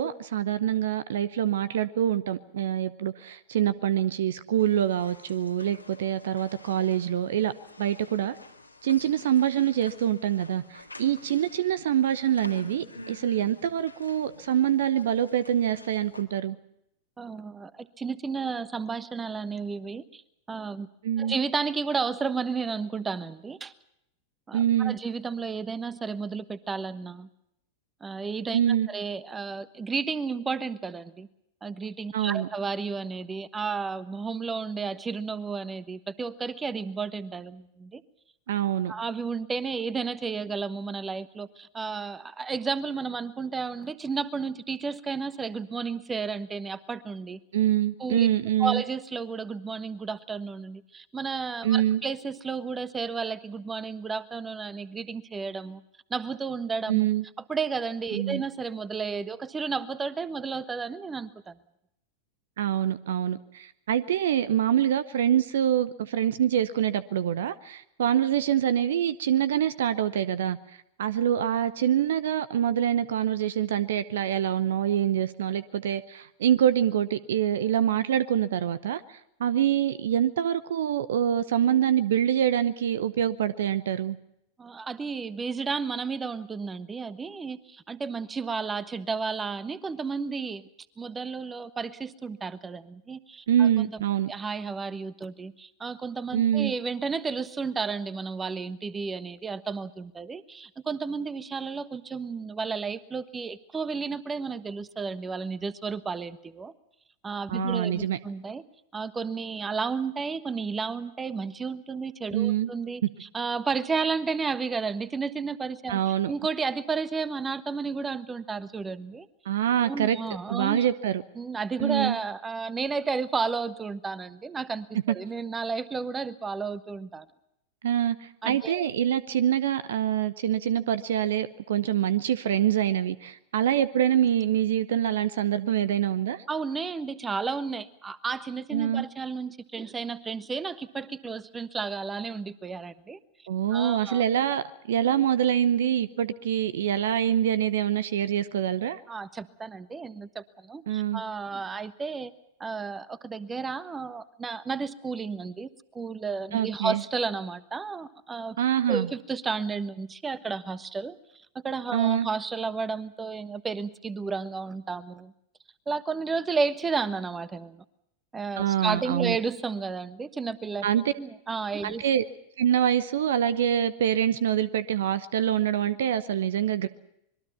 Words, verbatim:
సాధారణంగా లైఫ్‌లో మాట్లాడుతూ ఉంటాం. ఆహ్, ఎప్పుడు చిన్నప్పటి నుంచి స్కూల్‌లో గావచ్చు, లేకపోతే ఆ తర్వాత కాలేజ్‌లో ఇలా బయట కూడా చిన్న చిన్న సంభాషణలు చేస్తూ ఉంటాం గదా! ఈ చిన్న చిన్న సంభాషణలనేవి అసలు ఎంత వరకు సంబంధాల్ని బలోపేతం జేస్తాయనుకుంటారు? ఆహ్, చిన్న చిన్న సంభాషణలనేవివి ఆహ్, హ్మ్. జీవితానికి గూడా అవసరమని నేననుకుంటానండి. ఆహ్, మన హ్మ్. జీవితంలో ఏదైనా సరే మొదలు పెట్టాలన్నా, ఆహ్, ఏదైనా హ్మ్. సరే ఆహ్, గ్రీటింగ్ ఇంపార్టెంట్ కదండీ! ఆ గ్రీటింగ్ హాయ్, అవును. హౌ ఆర్ యూ అనేది, ఆ మొహంలో ఉండే ఆ చిరునవ్వు అనేది ప్రతి ఒక్కరికి అది ఇంపార్టెంట్ అదండి. అవును. అవి ఉంటేనే ఏదైనా చేయగలము మన లైఫ్‌లో. ఆహ్, ఎగ్జాంపుల్ మనం అనుకుంటే అండి చిన్నప్పటి నుంచి టీచర్స్‌కైనా సరే గుడ్ మార్నింగ్ సార్ అంటేనే అప్పటి నుండి. హ్మ్. స్కూల్, హ్మ్. హ్మ్. కాలేజెస్‌లో గూడా గుడ్ మార్నింగ్, గుడ్ ఆఫ్టర్‌నూన్ అండి. మన వర్క్ హ్మ్. ప్లేసెస్‌లో గూడా సార్ వాళ్ళకి గుడ్ మార్నింగ్, గుడ్ ఆఫ్టర్‌నూన్ అని గ్రీటింగ్ చేయడము, నవ్వుతూ ఉండడము. హ్మ్. అప్పుడే గదండీ హ్మ్. ఏదైనా సరే మొదలయ్యేది. ఒక చిరు నవ్వుతోటే మొదలవుతదని నేను అనుకుంటాను. అవును. అవును. అయితే మామూలుగా ఫ్రెండ్స్, ఫ్రెండ్స్‌ని చేసుకునేటప్పుడు గూడా కాన్వర్జేషన్స్ అనేవి చిన్నగానే స్టార్ట్ అవుతాయి కదా! అసలు ఆ చిన్నగా మొదలైన కాన్వర్జేషన్స్ అంటే ఎట్లా? ఎలా ఉన్నావు? ఏం జేస్తున్నావు? లేకపోతే ఇంకోటి, ఇంకోటి ఇ ఇలా మాట్లాడుకున్న తర్వాత అవి ఎంతవరకు ఆహ్, సంబంధాన్ని బిల్డ్ జేయడానికి ఉపయోగపడతాయంటారు? ఆ! అది బేస్డ్ ఆన్ మన మీద ఉంటుందండి అది. అంటే మంచి వాళ్ళా? చెడ్డవాళ్ళా? అని కొంతమంది మొదలులో పరీక్షిస్తుంటారు కదండీ! ఆహ్, హ్మ్. అవును. కొంతమంది హాయ్ హౌ ఆర్ యూ తోటి ఆహ్, కొంతమంది హ్మ్. వెంటనే తెలుస్తుంటారండి మనం వాళ్ళేంటిది అనేది అర్థమవుతుంటది. కొంతమంది విషయాలలో కొంచెం వాళ్ళ లైఫ్‌లోకి ఎక్కువ వెళ్ళినప్పుడే మనకు తెలుస్తదండి వాళ్ళ నిజ స్వరూపాలేంటివో. ఆ! అవి ఆ! కూడా నిజమే. తెలుస్తుంటాయి. ఆహ్, కొన్ని అలా ఉంటాయి, కొన్ని ఇలా ఉంటాయి, మంచి ఉంటుంది, చెడు హ్మ్. ఉంటుంది. ఆహ్, పరిచయాలంటేనే అవి గదండీ! చిన్న చిన్న పరిచయాలు. అవును. ఇంకోటి అతి పరిచయం అనార్థం అని గూడా అంటుంటారు చూడండి. ఆ! అవును. ఆ! కరెక్ట్. బాగా అవును. జెప్పారు. హ్మ్. అది గూడా హ్మ్. ఆహ్, నేనైతే అది ఫాలో అవుతూ ఉంటానండి. నాకనిపిస్తది. నేను నా లైఫ్‌లో గూడా అది ఫాలో అవుతూ ఉంటాను. ఆ! అంటే అయితే ఇలా చిన్నగా ఆహ్, చిన్న చిన్న పరిచయాలే కొంచెం మంచి ఫ్రెండ్స్ అయినవి. అలా ఎప్పుడైనా మీ మీ జీవితంలో అలాంటి సందర్భం ఏదైనా ఉందా? ఆ! ఉన్నాయండి. చాలా ఉన్నాయి. ఆ ఆ చిన్న చిన్న ఆ! పరిచయాల నుంచి ఫ్రెండ్స్ అయిన ఫ్రెండ్సే నాకిప్పటికి క్లోజ్ ఫ్రెండ్స్ లాగా అలానే ఉండిపోయారండి. ఆ! ఓహ్! అసలెలా ఎలా మొదలైంది? ఇప్పటికి ఎలా అయింది అనేది ఏమన్నా షేర్ చేసుకోగలరా? ఆ! చెప్తానండి. ఎందుకు చెప్పను. ఆ! ఆహ్, అయితే ఆహ్, ఒక దగ్గర నా నాది స్కూలింగ్ అండి. స్కూల్ నాది ఓకే. హాస్టల్ అన్నమాట. ఆహ్, ఆహా! ఫిఫ్త్ ఫిఫ్త్ స్టాండర్డ్ నుంచి అక్కడ హాస్టల్. అక్కడ హా ఆ! హాస్టల్ అవ్వడంతో ఇంగ పేరెంట్స్‌కి దూరంగా ఉంటాము. అలా కొన్ని రోజులు ఏడ్చేదాన్ననమాట నేను. ఆహ్, ఆ! స్టార్టింగ్‌లో అవును. ఏడుస్తాం గదండీ! చిన్న అంతే. పిల్లలని ఆ! అంటే ఏడుస్ చిన్న వయసు అలాగే పేరెంట్స్‌ని వదిలిపెట్టి హాస్టల్‌లో ఉండడం అంటే అసలు నిజంగా గ్రేట్.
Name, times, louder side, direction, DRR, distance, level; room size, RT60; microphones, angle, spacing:
voice 1, 0.0-7.5 7.8-8.4 8.8-16.6 21.0-21.3 24.5-25.0 28.5-28.9 32.1-32.5 38.5-38.9 47.5-48.8 51.6-52.0 56.9-57.2 58.1-58.4 62.6-70.6 71.0-84.2 93.5-94.3 96.3-96.7 107.5-108.2 112.3-112.7 115.9-116.3 119.5-120.2 120.5-121.2 121.8-122.2 127.8-136.4 138.7-139.1 143.5-149.0 150.9-151.2 156.5-157.0 158.6-159.1 161.9-162.3 168.6-169.4 170.8-171.1 171.8-172.2 172.6-176.9, right 10 dB, 60° right, 17 dB, 0.8 m, -25 dB
sound 1, 4.6-16.2, left 1 dB, 85° left, 2.1 m, -48 dB
voice 2, 17.2-20.2 20.5-20.9 21.2-23.7 24.5-27.3 28.0-28.6 28.9-31.3 31.6-38.0 38.9-47.4 48.0-48.3 48.6-55.8 56.1-57.1 57.5-61.6 84.6-90.6 91.0-94.0 94.3-106.7 107.2-108.6 108.9-116.0 116.3-119.3 119.8-120.9 121.4-127.3 128.4-128.8 136.5-143.2 143.7-144.2 149.1-152.3 152.6-155.7 155.9-158.6 158.9-161.2 161.6-165.3 165.9-167.8 168.3-170.9 171.2-172.0, right 5 dB, 15° right, 15 dB, 1.3 m, -32 dB
25.5 x 22.0 x 5.7 m, 0.78 s
figure-of-eight pair, 90°, 0 cm